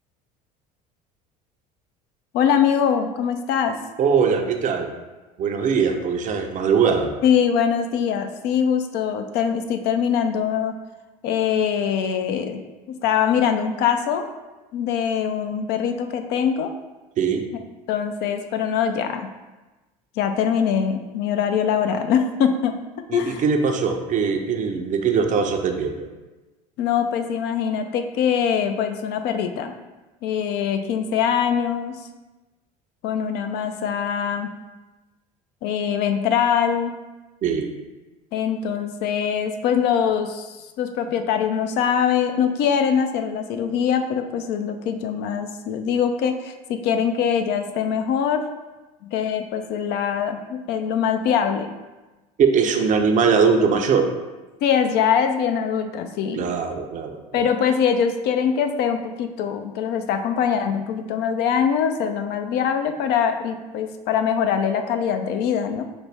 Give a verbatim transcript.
Hola amigo, ¿cómo estás? Hola, ¿qué tal? Buenos días, porque ya es madrugada. Sí, buenos días. Sí, justo ter- estoy terminando. eh, estaba mirando un caso de un perrito que tengo. Sí. Entonces, pero no, ya, ya terminé mi horario laboral. ¿Y, y qué le pasó? ¿Qué, qué- de qué lo estabas atendiendo? No, pues imagínate que, pues, una perrita, eh, quince años, con una masa eh, ventral. Sí, Entonces, pues los, los propietarios no saben, no quieren hacer la cirugía, pero pues es lo que yo más les digo, que si quieren que ella esté mejor, que pues la, es lo más viable. E- es un animal adulto mayor. Sí, es, ya es bien adulta, sí. Claro, claro, claro. Pero pues si ellos quieren que esté un poquito, que los está acompañando un poquito más de años, es lo más viable para, y pues para mejorarle la calidad de vida, ¿no?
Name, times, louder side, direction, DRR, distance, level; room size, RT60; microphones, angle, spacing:
voice 1, 2.3-3.8 7.2-10.8 11.2-12.6 12.9-14.3 14.7-16.7 17.9-19.3 20.2-22.8 23.1-23.4 26.8-29.7 30.2-32.0 33.0-34.5 35.6-36.9 38.3-48.4 49.0-51.7 54.6-56.5 57.3-65.8, left 7 dB, 60° left, 7 dB, 0.4 m, -23 dB
voice 2, 4.0-4.9 5.4-7.1 17.2-17.4 23.1-26.1 37.4-37.7 52.4-54.1 56.3-57.4, right 6 dB, 40° right, 5 dB, 0.5 m, -21 dB
4.8 x 2.1 x 3.4 m, 1.2 s
hypercardioid pair, 70°, 19 cm